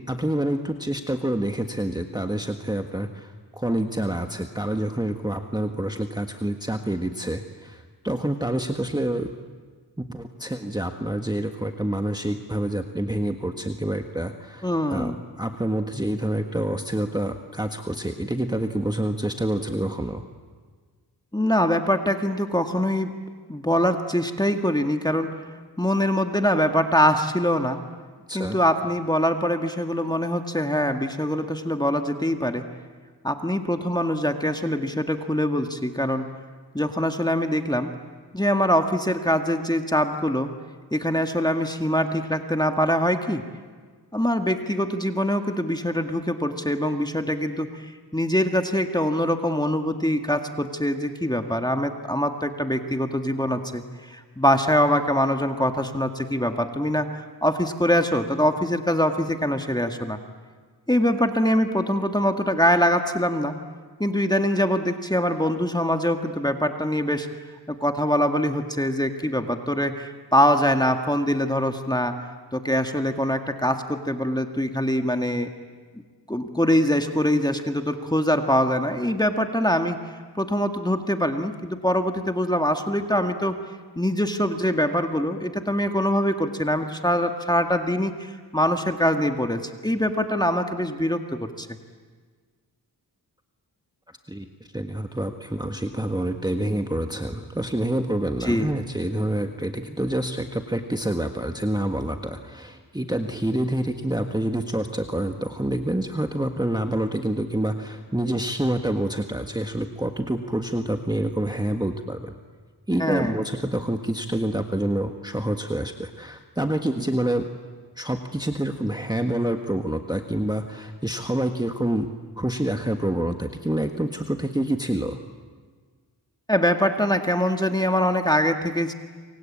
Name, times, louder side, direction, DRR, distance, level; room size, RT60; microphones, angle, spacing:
voice 1, 0.1-9.3 10.0-15.1 15.4-20.3 28.3-28.6 94.3-94.5 94.7-112.3 112.9-117.5 118.0-122.1 122.4-125.2, right 1 dB, 10° right, 5 dB, 1.6 m, -27 dB
voice 2, 14.6-15.2 21.3-23.2 23.5-25.3 25.8-27.8 28.3-32.6 33.2-36.3 36.7-37.9 38.3-40.5 40.9-43.4 44.1-60.2 60.9-63.5 64.0-67.3 67.7-72.1 72.5-75.5 76.3-80.0 80.4-83.6 84.0-91.8 98.4-98.7 113.0-113.4 126.5-128.9, equal, 10° left, 5 dB, 1.9 m, -23 dB
27.5 x 24.5 x 8.7 m, 1.5 s
cardioid pair, 55°, 42 cm